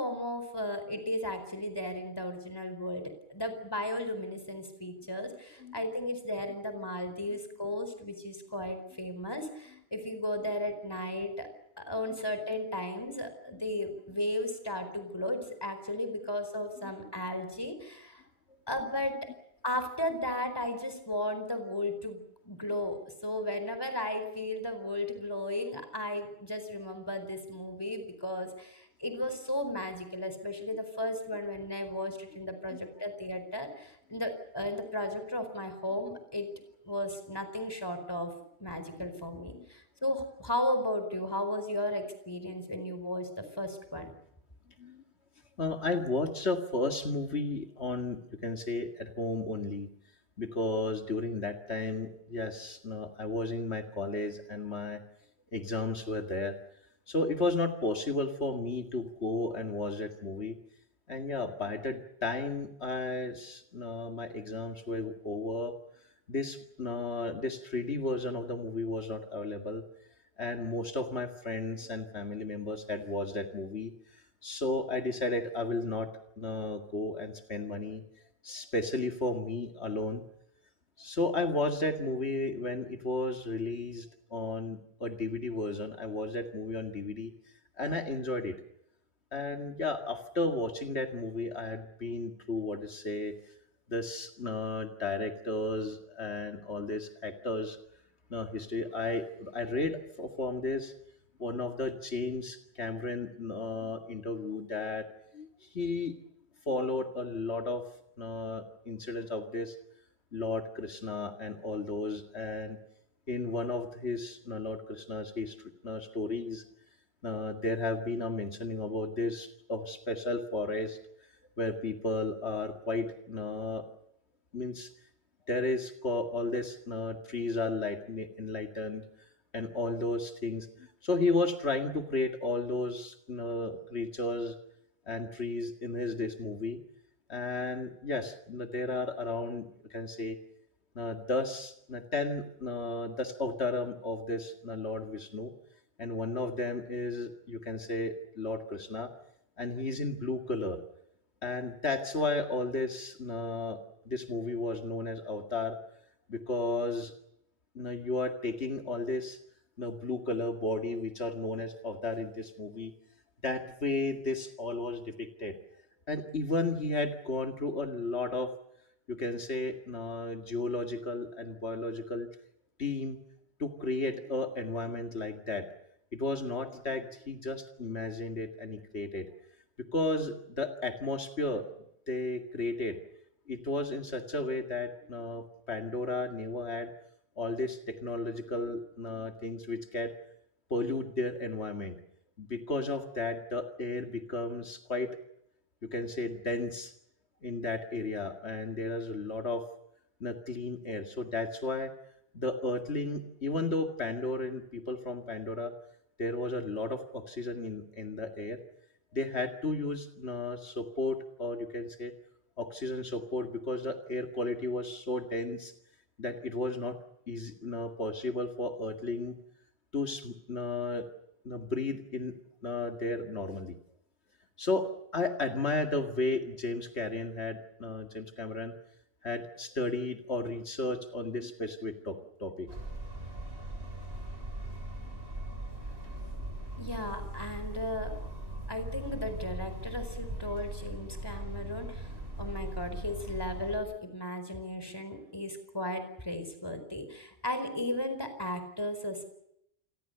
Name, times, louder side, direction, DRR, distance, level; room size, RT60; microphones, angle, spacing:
voice 1, 0.0-11.5 11.8-18.2 18.7-19.3 19.6-22.2 22.4-36.5 36.8-38.3 38.6-44.1 236.8-238.2 238.7-242.1 242.4-249.2, left 1 dB, 20° left, 9 dB, 4.6 m, -35 dB
voice 2, 45.6-49.9 50.4-55.0 55.5-56.5 57.1-60.6 61.1-65.7 66.3-69.8 70.4-73.9 74.4-76.1 76.4-78.0 78.4-80.2 81.0-87.3 87.8-88.6 89.3-93.3 93.9-97.8 98.3-100.9 101.4-105.1 105.3-106.1 106.7-107.8 108.2-109.8 110.3-112.8 113.3-115.6 115.8-116.6 117.2-121.0 121.6-123.9 124.5-124.9 125.5-129.0 129.5-134.5 135.1-136.8 137.3-140.4 141.0-145.5 146.0-149.1 149.6-150.8 151.4-153.8 154.1-155.8 156.3-157.1 157.7-159.4 159.8-162.9 163.4-165.6 166.1-168.5 169.1-172.3 172.8-173.2 173.6-175.7 176.1-179.3 179.9-181.6 182.1-183.0 183.5-186.9 187.4-190.1 190.7-192.0 192.4-195.1 195.8-196.9 197.4-199.6 200.2-201.9 202.3-205.7 206.2-208.6 209.1-212.1 212.6-215.7 216.2-217.0 217.3-219.4 219.9-221.1 221.4-222.3 222.6-223.8 224.6-224.9 225.1-228.7 229.2-232.7, left 2 dB, 85° left, 5 dB, 2.4 m, -34 dB
sound 1, 232.7-243.8, right 1 dB, 75° right, 7.6 m, -39 dB
28.5 x 22.5 x 6.9 m, 0.76 s
omnidirectional pair, 1.1 m